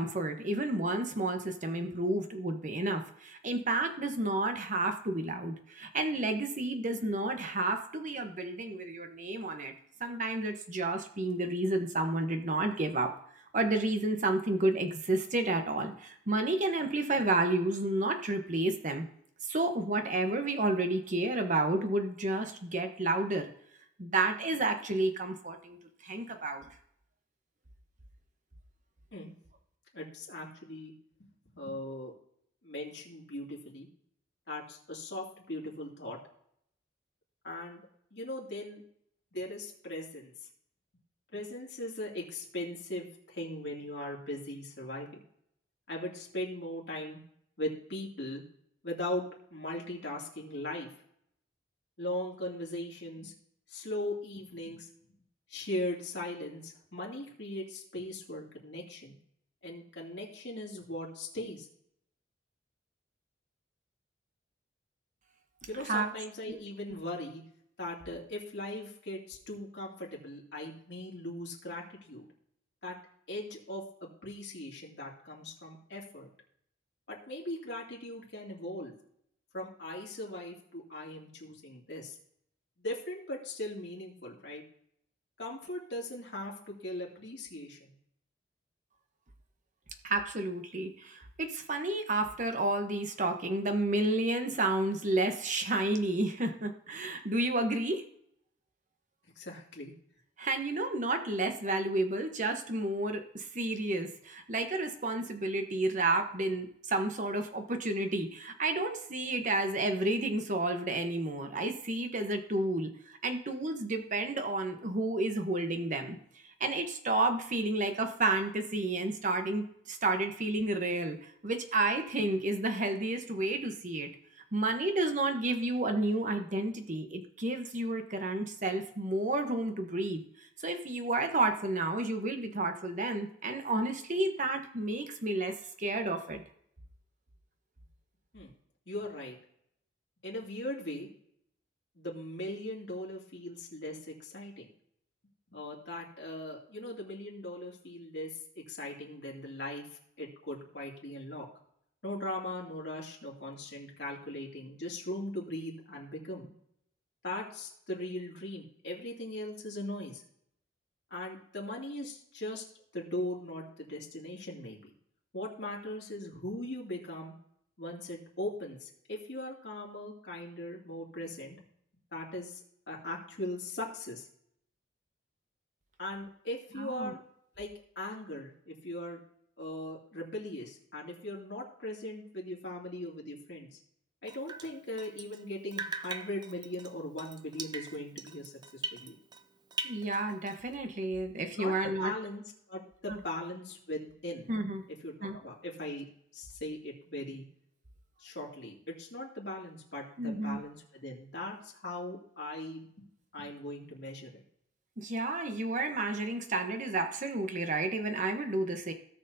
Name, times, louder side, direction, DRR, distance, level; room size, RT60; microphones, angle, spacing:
voice 1, 0.0-9.7 10.0-13.1 13.5-19.1 19.4-23.5 24.0-25.8 26.0-26.7 65.8-66.1 66.5-66.6 90.0-98.0 100.4-116.2 116.6-124.1 124.5-130.2 130.6-136.4 176.8-177.1 189.8-192.1 193.1-193.2 194.5-194.8 195.2-195.4 200.2-200.6 205.0-208.9, right 2 dB, 45° right, 6 dB, 1.0 m, -31 dB
voice 2, 29.9-30.9 31.5-32.1 32.6-33.9 34.5-36.2 37.4-37.8 38.1-38.8 39.3-40.3 41.3-45.1 45.9-47.2 47.6-48.4 48.8-49.2 49.5-50.9 52.0-53.3 53.7-54.9 55.5-59.2 59.6-61.7 65.7-67.4 67.8-72.3 72.8-73.0 73.3-76.3 77.1-78.9 79.5-82.2 82.8-84.6 85.4-88.0 99.4-99.9 138.3-138.5 138.9-139.4 140.2-141.1 141.9-144.7 145.5-151.5 152.0-156.5 157.2-160.2 161.1-162.6 162.9-164.9 165.3-167.3 167.8-171.6 172.1-172.6 172.9-174.3 176.0-177.2 177.6-179.2 179.6-183.8 184.2-189.1 191.5-194.5 195.0-196.1 196.3-197.4 198.2-202.9 203.3-204.4, left 1 dB, 75° left, -3 dB, 2.5 m, -39 dB
Drip, 184.3-185.5 185.7-189.4 189.7-190.7, right 4 dB, 25° right, 0.4 m, -41 dB
17.0 x 6.3 x 2.7 m, 0.69 s
head